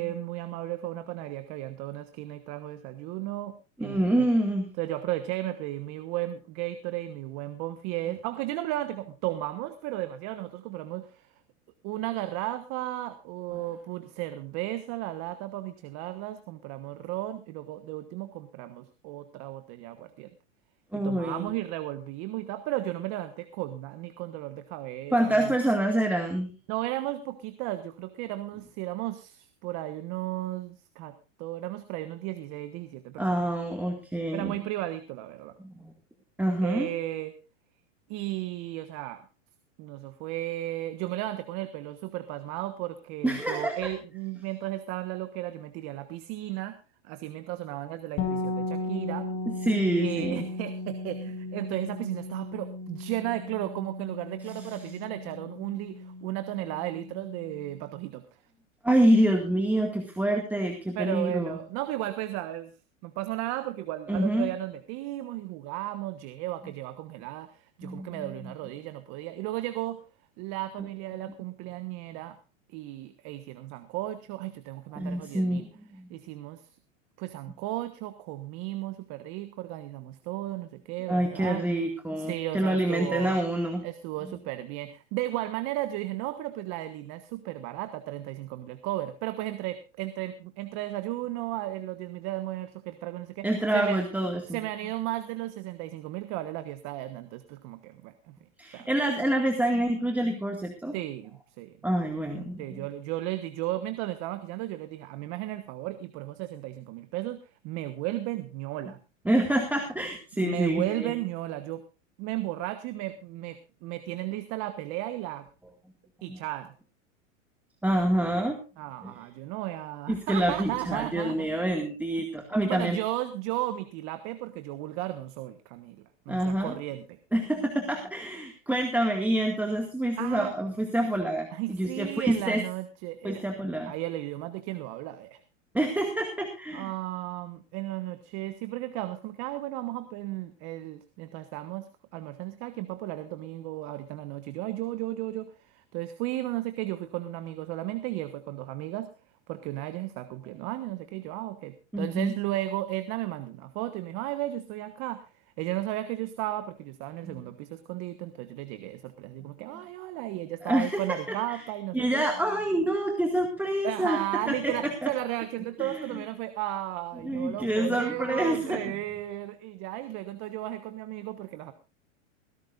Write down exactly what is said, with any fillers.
muy amable, fue a una panadería que había en toda una esquina y trajo desayuno. Mm. Entonces yo aproveché y me pedí mi buen Gatorade, mi buen Bonfies. Aunque yo no me levanté, tomamos, pero demasiado. Nosotros compramos una garrafa, uh, cerveza, la lata para michelarlas, compramos ron y luego de último compramos otra botella de aguardiente. Y tomábamos y revolvimos y tal, pero yo no me levanté con nada, ni con dolor de cabeza. ¿Cuántas personas eran? No, éramos poquitas, yo creo que éramos, si éramos por ahí unos catorce, éramos por ahí unos dieciséis, diecisiete personas. Ah, ok. Era muy privadito, la verdad. Ajá. Eh, y, o sea, no, eso fue... Yo me levanté con el pelo súper pasmado porque yo, él, mientras estaba en la loquera, yo me tiré a la piscina, así mientras sonaban las de la intuición de Shakira. Sí. Y, entonces esa piscina estaba pero llena de cloro, como que en lugar de cloro para piscina le echaron un li, una tonelada de litros de patojito. Ay, Dios mío, qué fuerte, qué pero peligro. Bueno, no, pero igual pues, ¿sabes? No pasó nada porque igual al otro día nos metimos y jugamos, lleva, que lleva congelada. Yo como que me doblé una rodilla, no podía. Y luego llegó la familia de la cumpleañera y, e hicieron sancocho. Ay, yo tengo que matar esos diez mil. Hicimos pues sancocho, comimos súper rico, organizamos todo, no sé qué. Ay, qué rico, sí, que sea, lo alimenten estuvo, a uno. Estuvo súper bien. De igual manera yo dije, no, pero pues la de Lina es súper barata, treinta y cinco mil el cover. Pero pues entre, entre, entre desayuno, los diez mil de almuerzo, que el trago, no sé qué. El trago y todo eso. Se me han ido más de los sesenta y cinco mil que vale la fiesta de Edna, entonces pues como que, bueno, en fin. O sea, en, la, en la fiesta de Edna incluye licor, ¿cierto? Sí. Sí. Ay, bueno. Sí, yo, yo les di, yo mientras me estaba maquillando, yo les dije, a mí me hacen el favor y por esos sesenta y cinco mil pesos me vuelven ñola. Sí, me sí, vuelven sí. ñola. Yo me emborracho y me, me, me tienen lista la pelea y la hichada. Ajá. Ah, yo no voy a... Es que la picha, Dios mío, bendito. A mí bueno, también. Yo, yo omití la P porque yo vulgar no soy, Camila. No Ajá. soy corriente. Cuéntame, y entonces fuiste, ah, a, fuiste a Polar. Ay, sí, fuiste, en la noche. Fuiste a Polar. Ay, el idioma de quien lo habla, eh. um, en la noche, sí, porque quedamos como que, ay, bueno, vamos a... En el, entonces estábamos almorzando, es cada quien para Polar el domingo, ahorita en la noche. Y yo, ay, yo, yo, yo, yo. Entonces fuimos, no sé qué, yo fui con un amigo solamente y él fue con dos amigas, porque una de ellas estaba cumpliendo años, no sé qué, y yo, ah, ok. Entonces uh-huh. luego Edna me mandó una foto y me dijo, ay, ve, yo estoy acá. Ella no sabía que yo estaba porque yo estaba en el segundo piso escondido, entonces yo le llegué de sorpresa y como que, ay, hola, y ella estaba ahí con la capa y no sé Y ella, qué. ay, no, qué sorpresa. Ah, literal, o sea, la reacción de todos cuando me vieron fue, ay, no lo qué sorpresa. Hacer. Y ya, y luego entonces yo bajé con mi amigo porque la...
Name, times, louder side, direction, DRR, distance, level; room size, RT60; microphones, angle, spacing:
voice 1, 0.0-4.3 4.8-11.3 11.8-20.3 20.9-25.5 26.7-31.1 31.4-33.4 34.3-35.5 36.6-37.3 38.1-39.2 39.8-46.8 47.0-49.3 50.0-58.2 60.9-62.7 63.0-70.0 70.4-72.4 72.7-75.6 76.1-76.7 77.2-81.6 82.3-83.4 83.8-94.0 94.5-98.3 98.7-98.9 100.9-101.7 102.6-109.0 110.4-111.8 112.2-115.5 116.2-116.7 118.8-121.5 122.7-127.2 130.2-130.5 131.5-133.4 133.8-135.4 136.7-149.1 149.5-155.2 155.6-162.3 163.8-171.7, right 15 dB, 45° right, 10 dB, 1.4 m, -34 dB
voice 2, 3.8-4.7 20.9-21.5 25.1-26.5 33.2-34.5 35.6-35.9 36.4-36.9 43.2-43.9 49.5-50.4 54.4-54.7 58.8-61.6 64.1-64.5 67.8-68.5 75.0-76.1 81.1-83.9 84.2-84.4 93.4-94.6 98.6-100.9 101.8-102.9 109.3-111.1 116.3-116.4 117.8-118.6 119.0-119.2 120.1-123.0 126.3-126.8 127.3-132.6 133.2-133.9 135.7-136.9 151.9-152.3 157.2-157.4 160.6-161.6 161.9-164.2 164.5-165.1 165.8-166.2 167.2-168.9, right 1 dB, 5° right, 2 dB, 2.0 m, -27 dB
sound 1, 48.2-57.9, left 2 dB, 35° left, 3.4 m, -36 dB
18.5 x 16.5 x 2.6 m, 0.32 s
hypercardioid pair, 125°, 39 cm